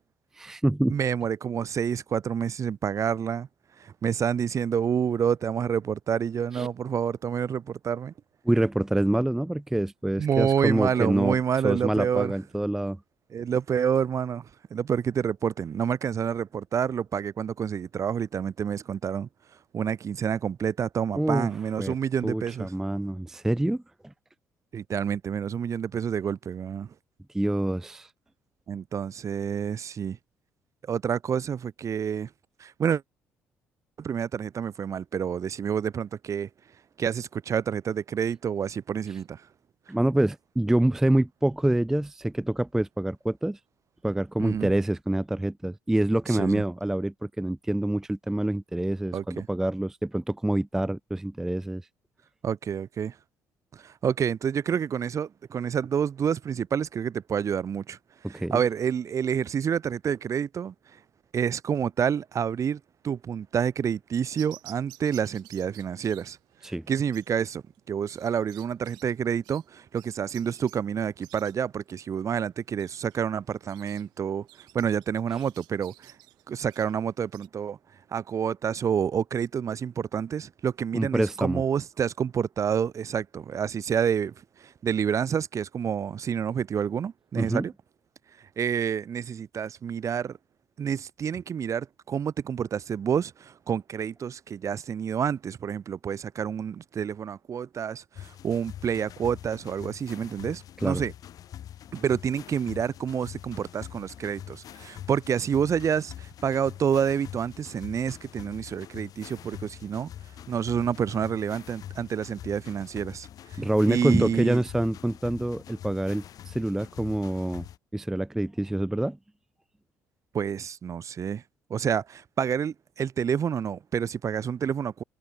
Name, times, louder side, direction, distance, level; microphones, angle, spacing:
voice 1, 0.3-1.0 6.5-6.7 8.5-11.4 11.6-13.0 21.1-21.5 21.8-22.0 22.2-23.8 27.3-28.1 39.9-43.6 44.0-51.8 58.2-58.6 66.6-66.8 80.9-81.6 87.4-87.7 100.8-101.0 113.6-117.7 117.9-119.2, right 1 dB, 5° right, 0.3 m, -26 dB
voice 2, 0.9-3.5 3.8-8.1 10.2-12.3 13.3-19.3 19.7-22.7 24.7-26.9 28.7-30.2 30.9-32.3 32.6-33.0 34.0-36.5 37.0-39.4 44.4-44.7 46.3-46.6 49.1-49.5 52.4-53.1 53.7-58.0 58.3-60.7 61.3-66.4 66.9-67.6 67.9-74.5 74.7-76.1 76.5-77.8 78.1-84.3 84.6-87.7 88.6-90.4 90.8-101.1 101.9-110.1 110.5-114.6 120.3-121.4 121.7-125.0, right 7 dB, 45° right, 1.2 m, -28 dB
peach faced lovebird, 64.4-77.5, right 21 dB, 70° right, 8.0 m, -52 dB
sound 1, 98.1-117.8, left 10 dB, 55° left, 2.7 m, -44 dB
hypercardioid pair, 55°, 7 cm